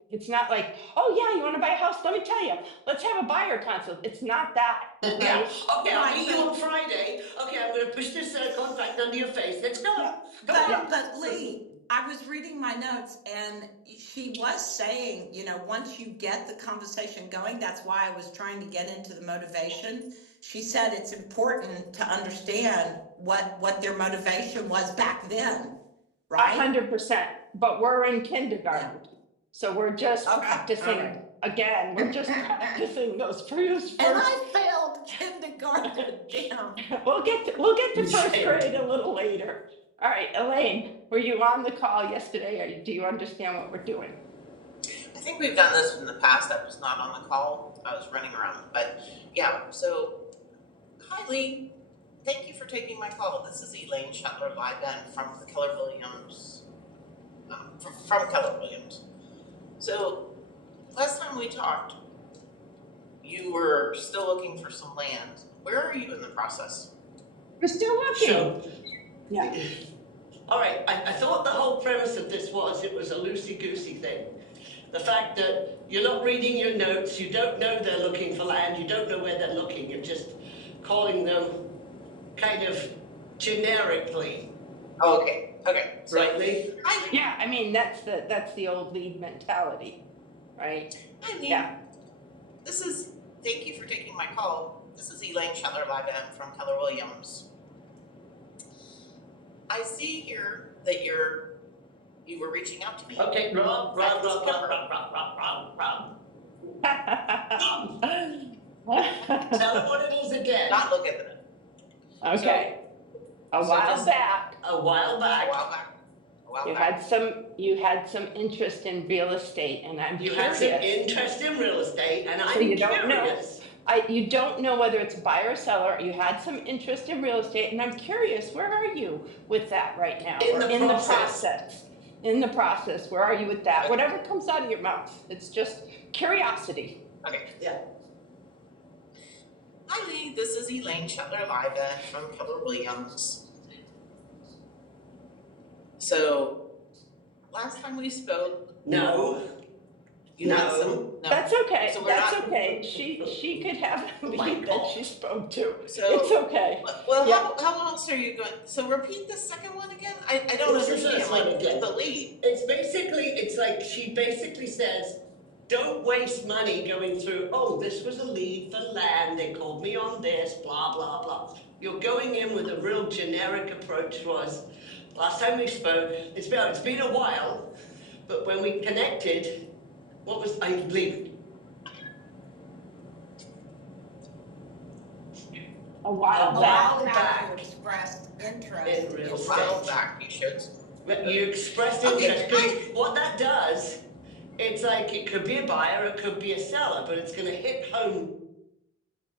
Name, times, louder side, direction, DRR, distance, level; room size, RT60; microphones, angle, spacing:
voice 1, 0.2-4.8 5.2-5.4 10.0-10.1 10.7-10.8 19.7-19.8 26.4-27.3 27.5-29.0 29.5-31.1 31.4-34.2 35.1-35.3 36.3-36.5 36.8-39.5 40.0-40.8 41.1-44.1 67.6-68.5 69.3-69.4 87.1-89.9 90.6-90.8 91.5-91.6 106.8-107.6 108.0-108.6 108.9-109.6 112.2-112.7 113.5-114.4 116.6-117.3 117.6-120.8 122.5-131.8 132.2-137.0 142.0-142.1 151.3-155.7 156.1-156.8 157.3-157.4 185.5-185.7 186.0-186.9, right 4 dB, 30° right, 4 dB, 0.4 m, -26 dB
voice 2, 5.0-10.1 10.5-10.8 37.9-38.6 68.1-68.5 69.4-69.8 70.5-74.2 74.6-75.5 75.9-81.6 82.4-82.9 83.4-84.4 86.1-86.5 103.2-106.0 106.6-106.7 107.6-107.9 109.6-110.8 114.6-115.5 120.2-123.3 130.4-131.2 137.6-137.7 148.9-149.5 150.4-151.0 153.2-153.3 154.3-154.9 160.7-161.8 162.4-165.1 165.7-171.4 171.8-179.6 180.3-181.2 185.4-185.5 186.3-187.4 188.8-189.7 191.0-192.6 192.9-194.0 194.6-198.2, right 2 dB, 80° right, 1 dB, 1.8 m, -27 dB
voice 3, 5.9-6.4 10.5-11.5 11.9-20.0 20.4-25.7 26.3-26.6 28.7-28.9 30.3-31.1 32.0-32.8 34.0-36.7 186.5-187.6 187.8-188.9 189.2-189.7, right 4 dB, 60° right, 6 dB, 0.8 m, -29 dB
voice 4, 43.6-50.1 51.0-51.6 52.2-67.6 68.8-69.4 70.0-70.5 74.1-74.9 78.4-78.5 79.4-80.9 81.6-82.4 82.9-83.5 84.2-86.3 86.8-87.2 89.4-89.5 90.1-91.7 92.1-101.7 102.2-103.2 104.0-104.1 104.5-104.8 106.4-106.8 108.7-108.9 110.7-111.8 112.1-112.6 113.1-113.4 113.6-114.0 115.4-115.8 116.5-116.9 123.8-123.9 129.4-129.5 132.0-132.3 133.8-134.0 135.4-135.6 137.1-137.6 138.3-146.5 147.5-148.5 150.4-150.9 151.2-151.4 151.9-152.3 155.8-156.3 156.8-161.4 161.8-162.4 174.8-175.2 177.9-178.3 179.8-180.3 181.5-186.2 187.8-188.9 189.3-192.7 194.2-194.6, left 3 dB, 25° left, 5 dB, 0.9 m, -31 dB
11.5 x 4.7 x 2.5 m, 0.77 s
head